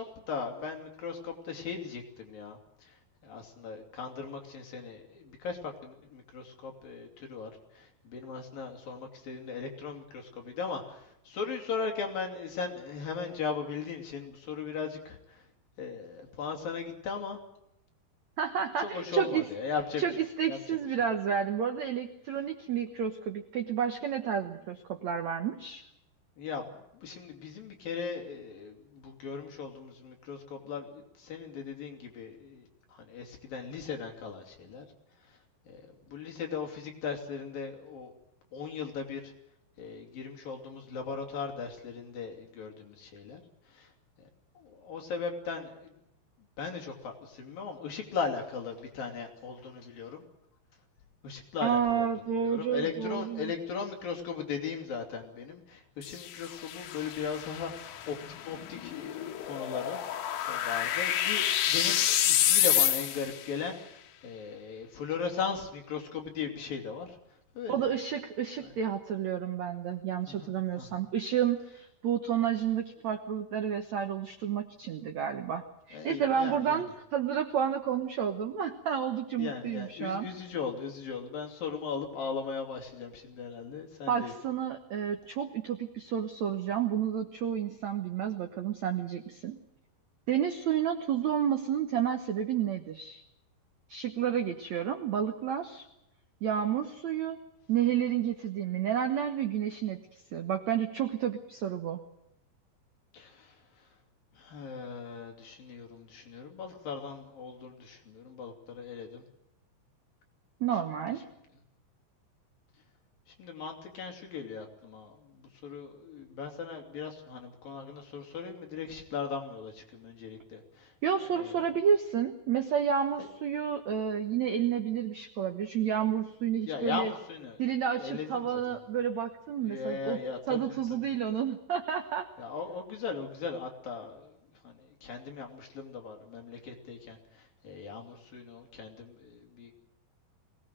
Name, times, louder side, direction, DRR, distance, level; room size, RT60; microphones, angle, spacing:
voice 1, 0.0-3.0 3.2-15.5 15.8-17.4 18.8-20.0 20.5-20.8 26.4-34.8 35.3-35.4 35.7-38.1 38.5-39.3 39.8-43.9 44.5-45.9 46.6-50.2 51.2-58.2 58.4-67.2 67.5-67.9 68.6-68.7 70.3-71.0 75.9-76.9 79.4-84.3 103.1-103.9 104.3-109.2 113.3-120.9 121.3-121.7 123.2-123.3 126.7-127.6 127.9-128.8 129.6-131.0 132.4-134.4 134.6-139.7, left 5 dB, 55° left, 2 dB, 4.5 m, -38 dB
voice 2, 18.4-19.5 20.0-25.8 51.6-53.5 67.7-80.3 84.1-89.6 90.3-93.2 93.9-95.9 96.4-97.4 97.7-100.0 100.3-102.0 110.6-111.3 121.0-127.1 127.6-130.2 130.5-132.3, right 8 dB, 75° right, 7 dB, 1.6 m, -30 dB
sound 1, 56.0-63.5, left 11 dB, 80° left, 3.7 m, -29 dB
22.0 x 18.5 x 7.8 m, 0.82 s
omnidirectional pair, 5.1 m